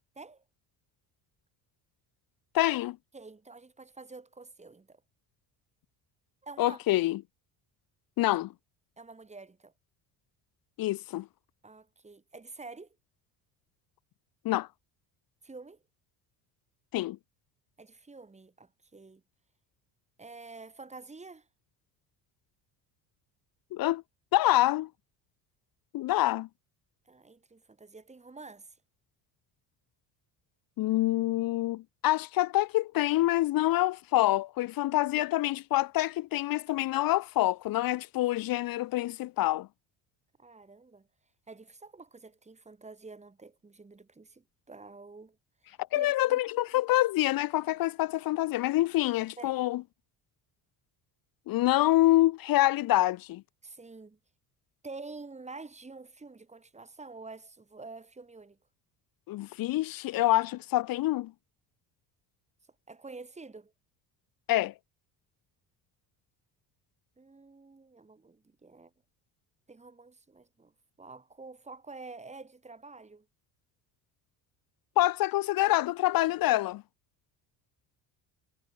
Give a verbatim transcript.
Tem? Tenho. Ok, então a gente pode fazer outro com o seu, então. É um homem? Ok. Não. É uma mulher, então. Isso. Ok. É de série? Não. Filme? Sim. É de filme? Ok. É fantasia? Ah, Dá. Dá. Ah, entra em fantasia. Tem romance? Hum, acho que até que tem, mas não é o foco. E fantasia também, tipo, até que tem, mas também não é o foco. Não é, tipo, o gênero principal. Caramba. É difícil alguma coisa que tem fantasia não ter como gênero principal. É porque não é exatamente uma fantasia, né? Qualquer coisa pode ser fantasia. Mas enfim, é tipo, não realidade. Sim. Tem mais de um filme de continuação ou é, s- é filme único? Vixe, eu acho que só tem um. É conhecido? É. Hum, é uma mulher. Tem romance, mas não é foco. O foco é, é de trabalho? Pode ser considerado o trabalho dela.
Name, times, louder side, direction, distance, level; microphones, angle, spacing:
voice 1, 2.5-3.0 6.6-7.2 8.2-8.5 10.8-11.3 14.4-14.7 16.9-17.2 23.7-24.0 24.3-24.9 25.9-26.5 30.8-39.7 45.9-49.8 51.5-53.4 59.3-61.3 64.5-64.7 75.0-76.8, left 16 dB, 60° left, 0.8 m, -26 dB
voice 2, 3.1-5.0 6.4-6.8 9.0-9.7 11.6-12.9 15.4-15.8 17.8-19.2 20.2-21.5 27.1-28.7 40.4-41.1 41.5-45.4 45.6-46.7 49.4-49.5 53.6-54.2 54.8-58.6 62.9-63.7 67.2-68.9 69.7-70.7 71.0-73.3, right 3 dB, 15° right, 4.6 m, -48 dB
cardioid pair, 115°, 39 cm